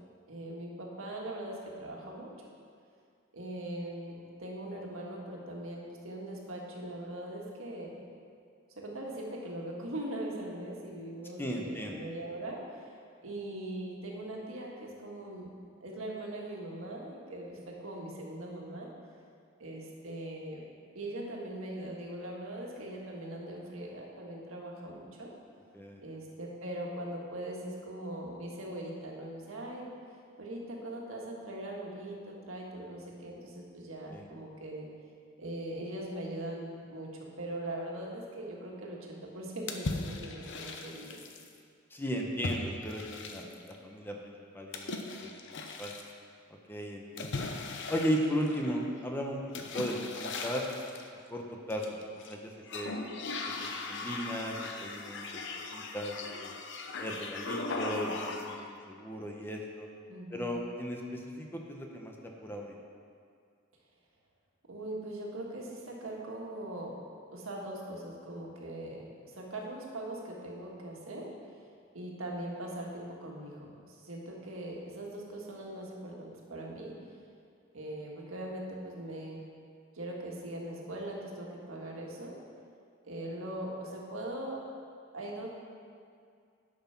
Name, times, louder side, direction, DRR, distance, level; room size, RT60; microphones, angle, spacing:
voice 1, 0.3-2.3 3.3-7.9 8.7-12.9 13.2-15.5 15.8-18.9 19.6-20.6 20.9-25.3 26.0-29.9 30.4-34.9 35.4-41.2 60.1-60.5 64.7-67.0 67.3-71.3 71.9-76.9 77.7-79.4 79.9-82.4 83.1-84.7 85.1-85.5, right 1 dB, 70° right, -2 dB, 1.7 m, -41 dB
voice 2, 11.4-12.0 25.7-26.0 34.1-34.3 41.9-45.9 46.7-47.5 47.9-49.4 49.7-50.6 51.3-52.9 53.6-55.4 55.7-56.5 57.0-58.5 58.9-59.9 60.3-62.8, equal, 10° left, 0 dB, 0.8 m, -36 dB
sound 1, 39.7-41.5 42.4-43.7 44.7-46.1 47.2-48.9 49.5-51.1 51.7-52.3 52.6-58.6, left 3 dB, 60° left, 0.8 m, -38 dB
11.0 x 5.9 x 5.8 m, 2.3 s
head